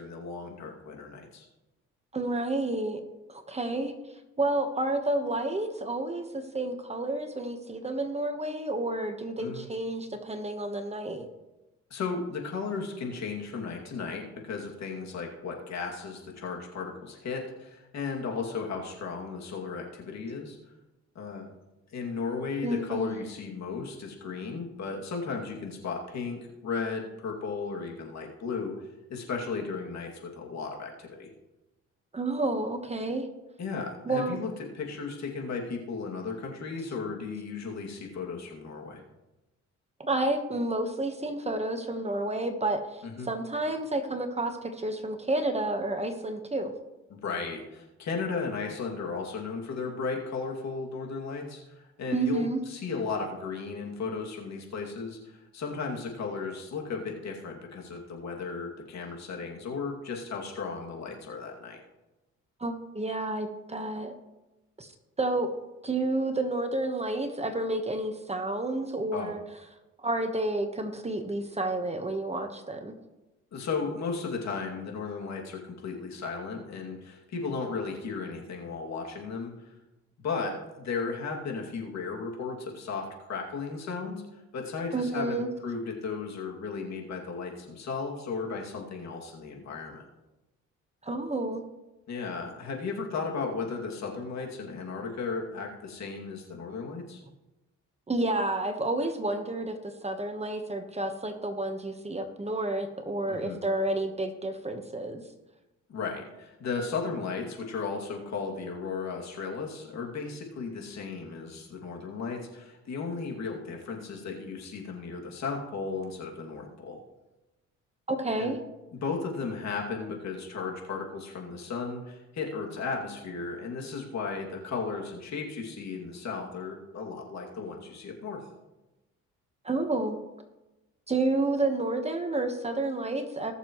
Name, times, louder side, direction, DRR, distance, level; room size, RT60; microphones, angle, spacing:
voice 1, 0.0-1.5 9.4-9.7 11.9-20.6 21.1-21.5 21.9-31.3 33.6-39.0 43.0-43.3 47.1-61.8 69.1-69.3 73.5-79.7 80.2-90.1 92.1-97.2 103.3-103.6 105.9-117.0 118.4-118.5 118.9-128.4, left 4 dB, 65° left, 0 dB, 2.4 m, -35 dB
voice 2, 2.1-3.0 3.3-3.9 4.4-11.3 22.6-23.2 32.1-33.3 34.0-34.4 40.0-46.7 52.1-52.6 62.6-64.1 64.8-64.9 65.2-65.5 65.8-69.4 70.0-72.9 84.9-85.5 91.0-91.6 98.1-105.2 118.1-118.6 129.6-130.2 131.1-133.5, right 2 dB, 20° right, 6 dB, 1.2 m, -30 dB
19.5 x 6.8 x 3.1 m, 1.0 s
cardioid pair, 90°, 30 cm